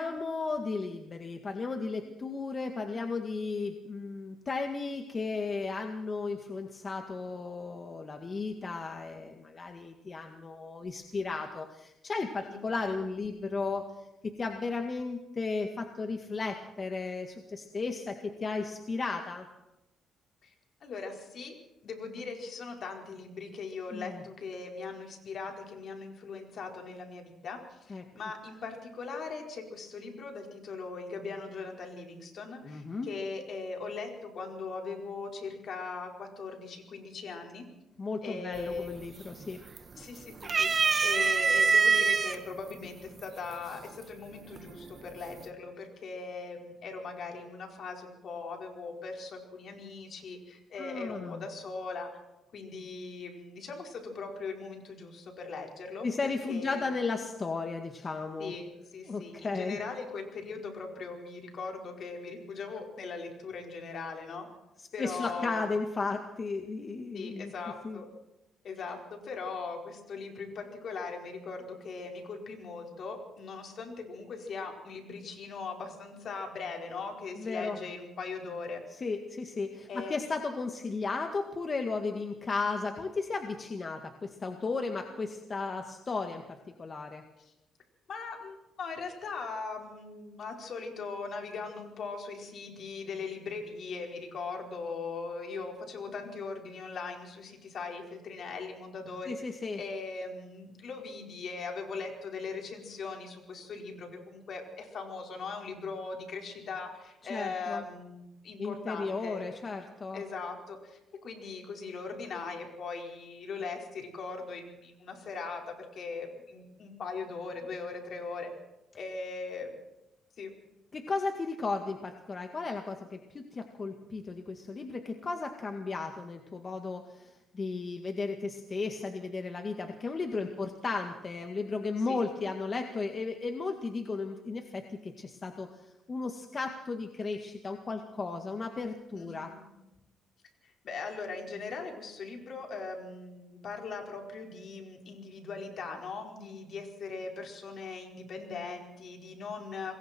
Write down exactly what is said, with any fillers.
Parliamo di libri, parliamo di letture, parliamo di mh, temi che hanno influenzato la vita e magari ti hanno ispirato. C'è in particolare un libro che ti ha veramente fatto riflettere su te stessa e che ti ha ispirata? Allora sì, devo dire ci sono tanti libri che io ho letto Mm, che mi hanno ispirata e che mi hanno influenzato nella mia vita, ecco. ma in particolare c'è questo libro dal titolo Il gabbiano Jonathan Livingston Mhm. che eh, ho letto quando avevo circa quattordici quindici anni Molto bello come e libro, sì. sì, sì, sì, sì. E devo dire che probabilmente è stata, è stato il momento giusto per leggerlo perché ero magari in una fase un po', avevo perso alcuni amici, eh, ero un po' da Ah, sola, quindi diciamo è stato proprio il momento giusto per ti leggerlo sei rifugiata perché nella storia, diciamo. sì, sì, sì, in Ok. generale quel periodo proprio mi ricordo che mi rifugiavo nella lettura in generale, no? Spesso accade, Però infatti. sì, di- di- Sì. esatto, esatto, però questo libro in particolare mi ricordo che mi colpì molto, nonostante comunque sia un libricino abbastanza breve, no? Che si legge in un Vero? paio d'ore. Sì, sì, sì. Ma ti è E stato consigliato oppure lo avevi in casa? Come ti sei avvicinata a quest'autore, ma a questa storia in particolare? Ma mh, no, in realtà mh, al solito navigando un po' sui siti delle librerie, mi ricordo, io facevo tanti ordini online sui siti, sai, Feltrinelli, Sì, Mondadori, sì, sì. e mh, lo vidi e avevo letto delle recensioni su questo libro che comunque è famoso, no? È un libro di crescita Certo. ehm, Interiore, importante. certo. Esatto, e quindi così lo ordinai e poi lo lessi, ricordo, in, in una serata perché in un paio d'ore, due ore, tre ore. E, sì. Che cosa ti ricordi in particolare? Qual è la cosa che più ti ha colpito di questo libro e che cosa ha cambiato nel tuo modo di vedere te stessa, di vedere la vita? Perché è un libro importante, è un libro che molti Sì, hanno letto e, e- e molti dicono in, in effetti che c'è stato uno scatto di crescita, un qualcosa, un'apertura. mhm. Beh, allora, in generale questo libro ehm, parla proprio di individualità, no? Di, di essere persone indipendenti, di non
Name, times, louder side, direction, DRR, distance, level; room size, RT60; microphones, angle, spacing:
voice 1, 0.0-13.9 14.2-19.5 23.9-24.2 27.9-28.0 32.6-33.1 38.0-39.6 50.8-51.4 56.0-58.5 59.1-59.8 64.8-67.5 67.8-68.0 77.4-77.8 78.9-87.2 99.3-99.8 107.3-107.8 108.6-110.2 120.9-135.8 136.1-139.5, left 4 dB, 35° left, 5 dB, 1.9 m, -35 dB
voice 2, 20.8-21.5 21.8-37.6 38.2-38.9 40.0-52.1 52.5-56.1 56.5-56.8 58.4-64.5 64.9-65.6 67.1-68.1 68.6-78.8 79.9-80.2 88.1-99.3 99.8-109.4 110.1-118.5 118.9-119.7 120.4-120.5 130.3-130.7 132.1-132.2 139.1-139.7 140.8-150.0, left 4 dB, 60° left, 2 dB, 4.9 m, -40 dB
sound 1, 38.6-39.0 39.3-40.0 40.4-42.3 43.2-43.3 44.6-45.0, right 5 dB, 40° right, 1.8 m, -24 dB
27.0 x 21.5 x 4.5 m, 0.96 s
cardioid pair, 90°, 0 cm